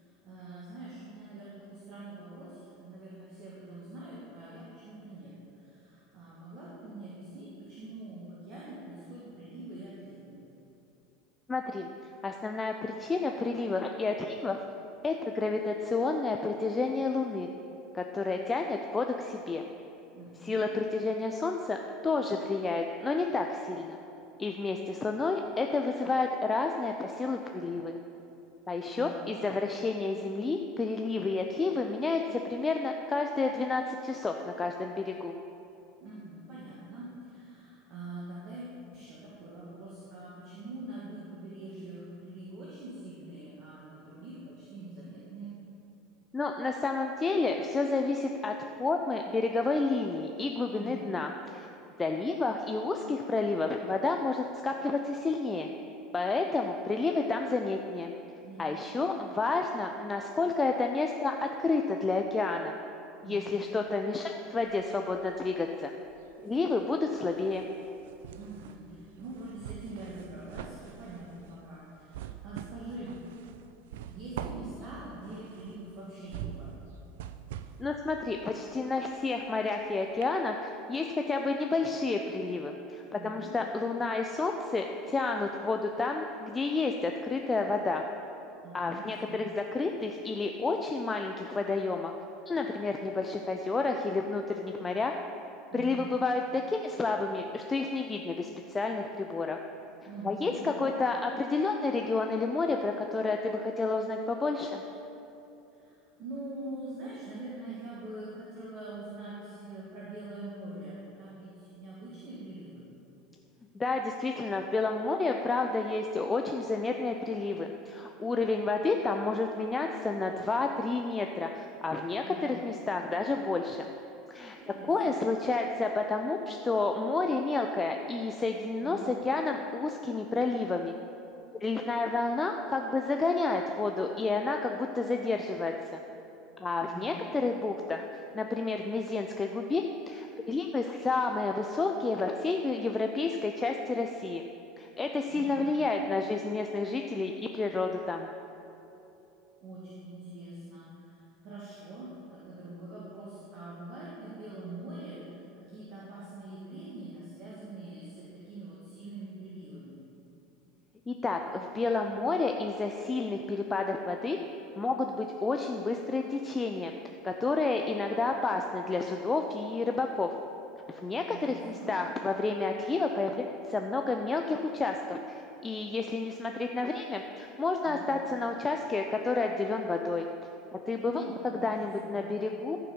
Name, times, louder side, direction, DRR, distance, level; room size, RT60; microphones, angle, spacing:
voice 1, 0.0-10.4 20.1-20.6 29.0-29.4 36.0-45.5 50.7-51.1 58.4-58.6 59.0-59.1 63.2-63.6 68.4-73.1 74.0-76.8 83.1-83.5 88.6-89.3 95.7-96.1 100.0-100.9 105.7-105.9 106.2-112.8 122.2-122.6 124.6-125.1 128.8-129.1 136.8-137.3 145.3-145.7 149.6-160.0 171.3-171.9 177.8-178.1 181.0-181.7 182.1-182.2, right 2 dB, 50° right, -7 dB, 2.1 m, -44 dB
voice 2, 11.5-11.9 12.2-14.6 15.0-17.5 17.9-19.6 20.4-21.8 22.0-24.0 24.4-28.0 28.7-35.3 46.3-48.5 48.8-51.7 52.0-55.7 56.1-58.1 58.6-62.7 63.2-65.9 66.4-67.7 77.8-88.0 88.7-92.1 92.5-95.2 95.7-99.6 100.2-104.8 113.7-123.9 124.3-124.6 124.9-130.9 131.5-136.0 136.6-138.1 138.3-144.4 144.8-148.3 161.1-164.4 164.8-166.9 167.2-170.3 170.9-180.3 180.9-181.2 181.6-182.8, left 3 dB, 20° left, 3 dB, 0.6 m, -30 dB
sound 1, 64.6-65.7 66.0-79.8 80.2-80.3, right 9 dB, 65° right, 0.4 m, -44 dB
14.0 x 5.6 x 5.4 m, 2.9 s
figure-of-eight pair, 75°, 0 cm